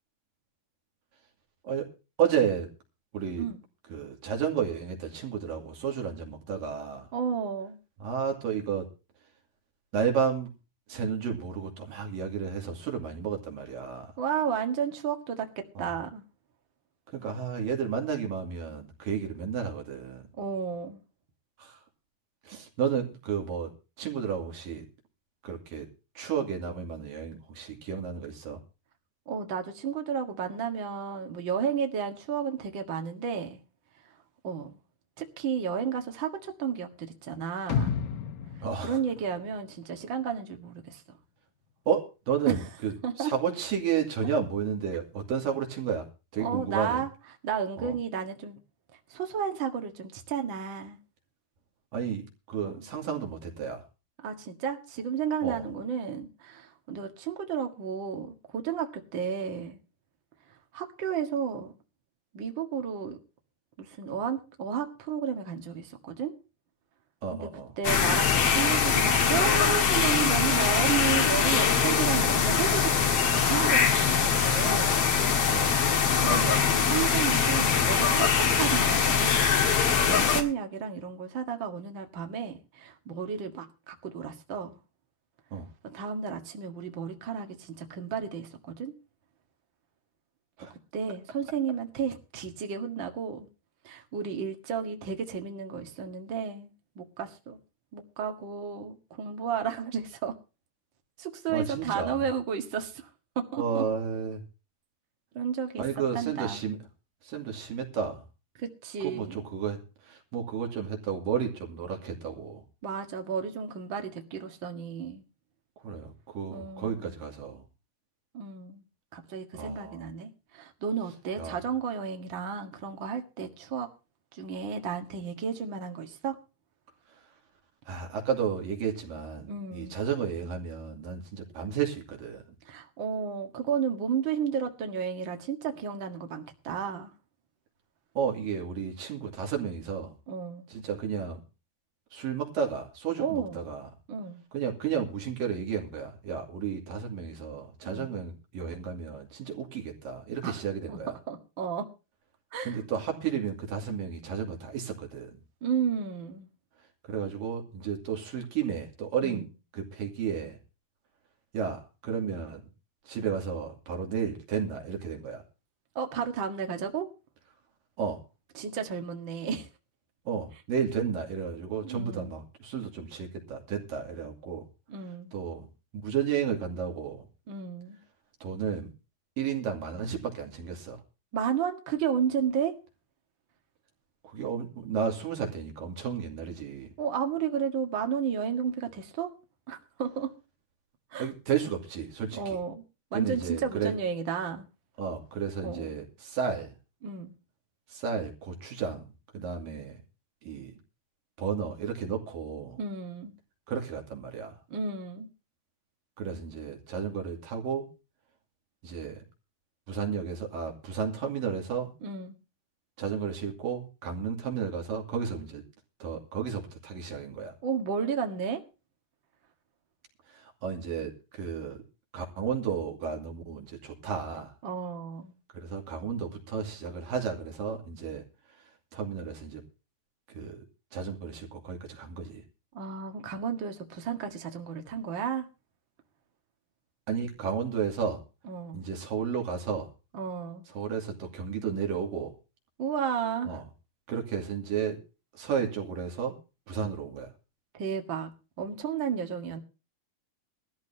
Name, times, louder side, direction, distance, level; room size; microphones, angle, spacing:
voice 1, 2.2-2.7 3.1-3.5 3.9-7.1 8.0-8.9 9.9-10.5 10.9-14.1 15.8-15.9 17.1-20.3 21.6-21.8 22.4-23.7 24.0-24.9 25.4-25.9 26.2-28.6 38.6-39.0 41.9-46.1 46.3-47.0 47.8-47.9 51.9-53.8 55.4-55.6 67.2-67.7 75.5-75.8 85.5-85.7 90.6-90.7 101.5-102.3 103.6-104.4 105.8-106.8 107.2-108.2 109.0-112.6 115.8-117.6 119.5-120.0 121.4-121.6 127.9-132.4 138.2-140.1 140.7-141.4 142.1-143.9 144.5-151.1 152.7-155.3 157.1-159.5 159.7-160.6 161.5-162.6 163.1-165.4 168.0-168.2 170.3-174.6 175.3-175.7 176.0-177.3 178.4-178.9 179.4-181.0 184.2-187.0 191.2-192.6 193.1-194.0 195.0-196.7 197.9-199.0 199.3-200.0 200.4-200.7 201.4-202.8 203.7-204.6 206.2-207.9 208.8-209.2 209.9-211.9 213.0-215.6 216.0-217.5 220.3-221.8 222.1-224.5 225.5-228.2 228.9-229.6 230.3-230.6 230.9-232.4 237.1-238.2 238.7-239.9 240.7-242.3 243.5-243.6 244.1-245.0 245.3-246.4 246.7-247.3, right 7 dB, 60° right, 4.1 m, -32 dB
voice 2, 7.1-7.8 14.2-16.2 20.4-21.0 29.3-33.6 34.4-34.8 35.2-38.0 38.8-41.0 42.4-42.5 43.0-43.3 46.4-47.1 47.4-48.6 49.1-51.0 52.6-52.9 54.2-59.8 60.7-61.8 62.3-63.2 63.8-66.3 67.3-67.5 67.8-75.1 76.2-79.5 80.1-84.8 85.8-88.9 90.9-93.5 93.8-97.6 97.9-100.4 101.2-103.1 103.3-103.8 105.3-105.8 106.1-106.6 108.6-109.4 112.8-115.2 116.5-117.1 118.3-118.8 119.1-123.9 124.3-126.4 129.5-129.9 132.6-137.1 140.3-140.7 143.2-143.6 144.1-144.4 147.8-148.1 150.4-150.6 150.9-151.0 151.3-151.9 152.5-152.8 155.6-156.5 159.2-159.5 165.9-167.1 168.5-169.7 171.8-172.3 174.9-175.3 177.5-178.0 181.3-182.7 187.0-189.3 189.7-190.3 191.1-191.3 192.3-192.8 193.1-194.7 195.6-195.9 197.0-197.3 202.7-203.3 204.7-205.3 212.0-212.4 217.6-218.6 224.6-225.3 232.7-235.5 238.4-238.8 240.1-240.6 242.8-243.6 247.7-248.3 248.6-249.6, right 7 dB, 45° right, 1.7 m, -32 dB
sound 1, 37.7-39.9 40.2-40.3, left 7 dB, 90° left, 1.5 m, -32 dB
sound 2, 67.8-80.4, left 6 dB, 50° left, 2.0 m, -23 dB
19.5 x 14.0 x 2.8 m
omnidirectional pair, 4.5 m